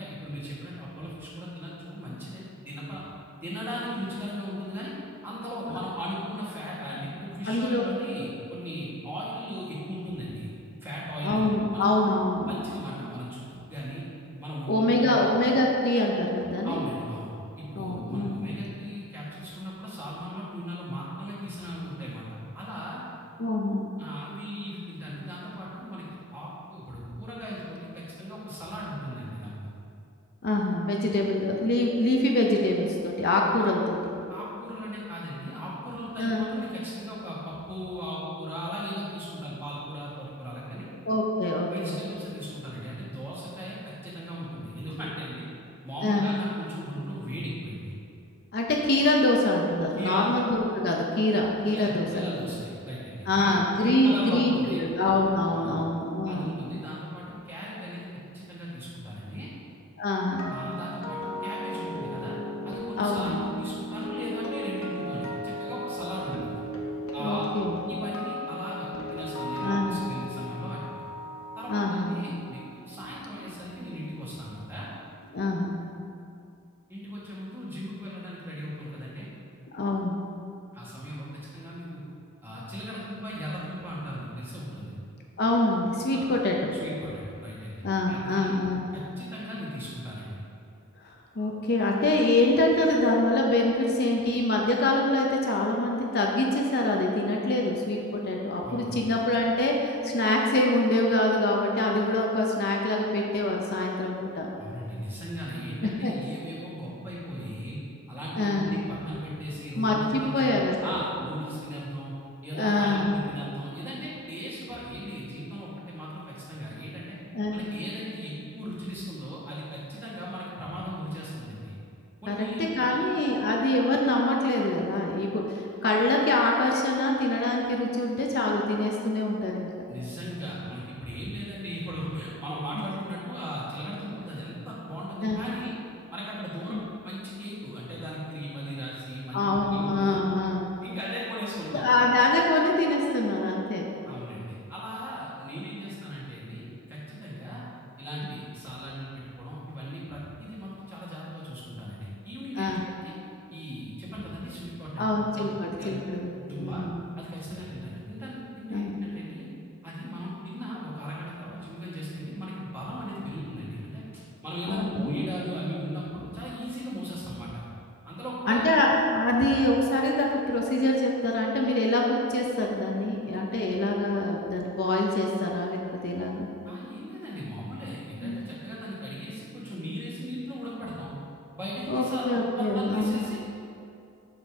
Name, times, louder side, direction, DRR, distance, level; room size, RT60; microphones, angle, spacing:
voice 1, 0.0-3.0 3.4-4.9 5.2-10.5 10.8-12.1 12.4-14.0 14.4-15.2 16.6-22.2 22.5-23.0 24.0-29.7 34.3-40.9 41.7-45.4 45.8-47.9 50.0-50.3 51.7-54.8 55.5-55.8 56.3-59.5 60.5-62.4 62.6-66.6 67.1-67.5 67.9-71.0 71.5-74.9 76.9-79.3 80.7-82.0 82.4-84.9 86.1-86.2 86.8-87.7 88.1-88.5 88.9-90.4 98.6-99.0 104.6-107.8 108.1-112.1 112.4-117.1 117.5-121.7 122.2-123.0 129.9-135.7 136.1-136.8 137.0-140.2 140.8-141.8 144.0-147.6 148.0-153.1 153.5-155.1 155.3-155.4 155.8-155.9 156.5-156.8 157.2-159.5 159.8-167.6 168.0-168.6 176.6-181.1 181.5-183.5, equal, 10° right, -7 dB, 1.6 m, -37 dB
voice 2, 7.5-7.8 11.2-12.5 14.7-16.8 17.7-18.4 23.4-23.9 30.4-34.0 36.2-36.5 41.1-42.0 46.0-46.3 48.5-52.3 53.3-56.6 60.0-60.5 63.0-63.4 67.2-67.8 69.6-70.0 71.7-72.2 75.3-75.8 79.7-80.2 85.4-86.7 87.8-88.9 91.0-104.5 105.8-106.1 108.4-108.8 109.8-111.0 112.5-113.1 117.3-117.6 122.3-129.7 135.2-135.4 136.7-136.8 139.3-140.7 141.7-143.9 152.6-152.8 155.0-156.3 156.6-157.0 158.7-158.9 164.7-165.2 168.5-176.5 178.2-178.4 181.9-183.2, left 2 dB, 50° left, 0 dB, 0.6 m, -25 dB
sound 1, 60.2-74.2 74.5-74.8, equal, 85° left, 1.1 m, -36 dB
11.5 x 4.2 x 3.5 m, 2.6 s
head